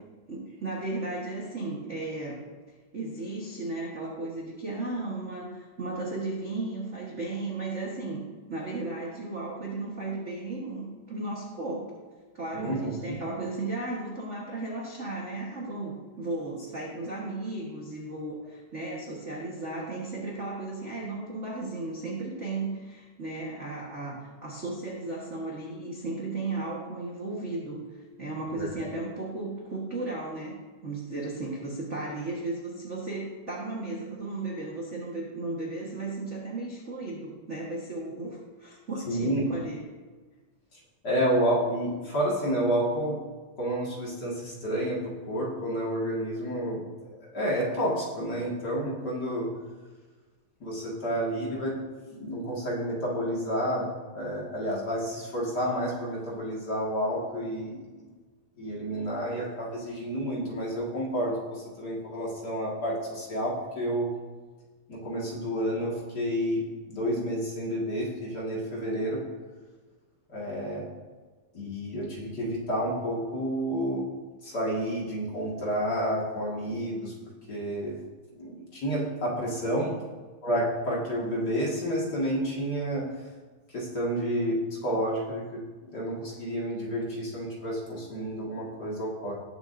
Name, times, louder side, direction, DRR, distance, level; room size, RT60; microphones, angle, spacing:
voice 1, 0.3-2.4 2.9-12.0 12.3-27.8 28.2-30.6 30.8-39.8 79.8-80.0, right 2 dB, 60° right, -3 dB, 0.7 m, -35 dB
voice 2, 12.5-12.9 28.6-28.9 39.1-39.4 40.7-43.2 43.6-45.0 45.3-49.5 50.6-51.7 52.1-58.1 58.6-64.1 64.9-66.6 66.9-69.2 70.3-70.9 71.5-74.0 74.4-77.1 77.5-77.9 78.3-79.9 80.4-83.1 83.7-89.3, equal, 40° left, -4 dB, 1.9 m, -30 dB
18.5 x 7.4 x 2.6 m, 1.4 s
omnidirectional pair, 3.5 m